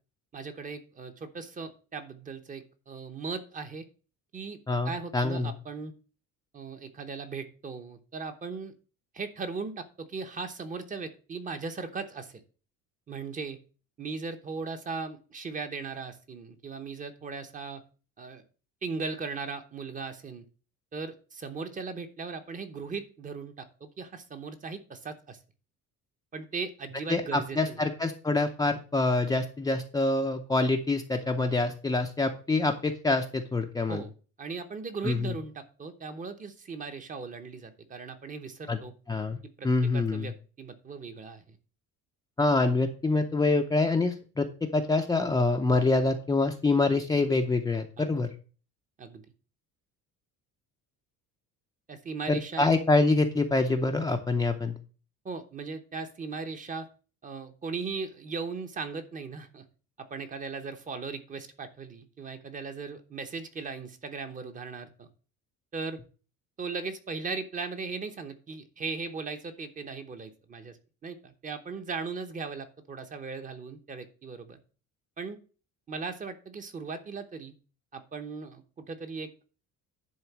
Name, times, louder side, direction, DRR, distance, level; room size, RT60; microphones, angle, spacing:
voice 1, 0.3-3.8 4.3-5.9 6.5-8.7 9.1-12.4 13.1-13.6 14.0-17.8 18.2-18.4 18.8-20.5 20.9-25.4 26.3-27.9 33.9-34.1 34.4-38.9 39.6-41.6 48.0-48.2 49.0-49.2 51.9-52.7 55.2-56.9 57.2-59.6 60.0-65.1 65.7-66.0 66.6-70.8 71.0-74.6 75.2-75.4 75.9-77.5 77.9-79.3, right 4 dB, 25° right, 8 dB, 0.9 m, -38 dB
voice 2, 4.7-5.5 27.1-34.0 35.0-35.4 38.7-38.8 39.1-39.4 39.6-40.3 42.4-44.5 44.7-48.3 52.3-54.8, left 3 dB, 10° left, 2 dB, 0.6 m, -26 dB
10.5 x 3.8 x 7.2 m, 0.37 s
cardioid pair, 170°, 34 cm